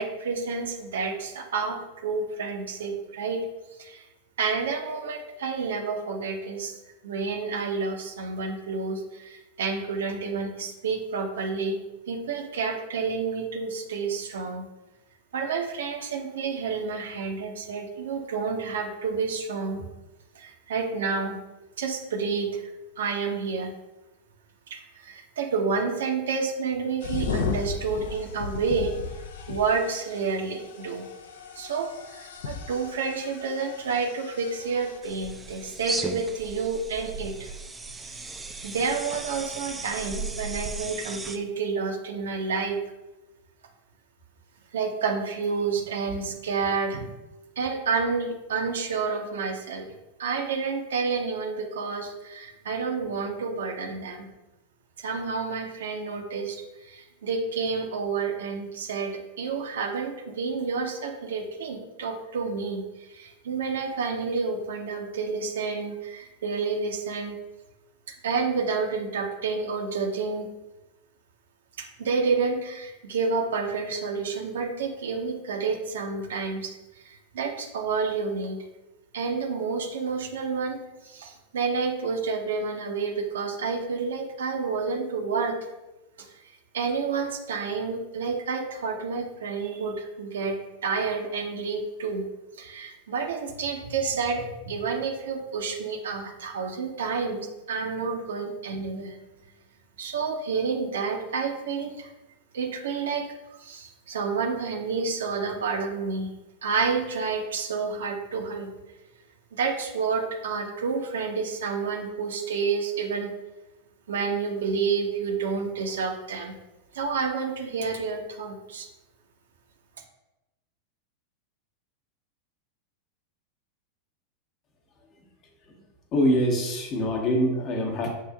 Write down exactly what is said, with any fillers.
presence, that's our true friendship, right? Another moment I'll never forget is when I lost someone close and couldn't even speak properly. People kept telling me to stay strong. But my friend simply held my hand and said, "You don't have to be strong right now. Just breathe. I am here." That one sentence made me feel understood in a way words rarely do. So, a true friendship doesn't try to fix your pain, they sit So, with you and it. There was also a time when I felt completely lost in my life, like confused and scared and un- unsure of myself. I didn't tell anyone because I don't want to burden them. Somehow my friend noticed. They came over and said, "You haven't been yourself lately. Talk to me." And when I finally opened up, they listened, really listened, and without interrupting or judging, they didn't give a perfect solution, but they gave me courage sometimes. That's all you need. And the most emotional one, when I pushed everyone away because I felt like I wasn't worth anyone's time, like I thought my friend would get tired and leave too. But instead, they said, "Even if you push me a thousand times, I'm not going anywhere." So, hearing that, I felt it felt like someone finally saw the part of me I tried so hard to hide. That's what a true friend is, someone who stays even when you believe you don't deserve them. Now, I want to hear your thoughts. oh yes, you know, again, I am happy.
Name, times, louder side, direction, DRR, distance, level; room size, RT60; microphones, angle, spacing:
voice 1, 0.0-3.4 3.8-4.0 4.4-6.7 7.0-11.8 12.1-14.6 15.3-19.9 20.4-21.4 21.8-22.7 23.0-23.7 24.7-28.9 29.5-31.0 31.6-37.5 38.0-38.2 38.6-42.8 44.7-47.1 47.6-49.9 50.2-54.3 55.0-67.4 68.2-70.5 71.8-76.8 77.0-78.6 79.1-85.6 86.2-86.3 86.7-92.2 92.6-99.2 100.0-102.1 102.5-103.3 103.6-106.3 106.6-108.7 109.5-113.3 114.1-116.5 116.9-118.9, right 5 dB, 65° right, 3 dB, 0.6 m, -29 dB
sound 1, 27.0-35.0, left 5 dB, 65° left, 0.4 m, -36 dB
sound 2, 35.0-41.4, right 3 dB, 10° right, 0.3 m, -36 dB
voice 2, 126.1-128.1, equal, 35° left, 1 dB, 0.9 m, -24 dB
6.3 x 2.5 x 2.3 m, 0.99 s
figure-of-eight pair, 90°, 0 cm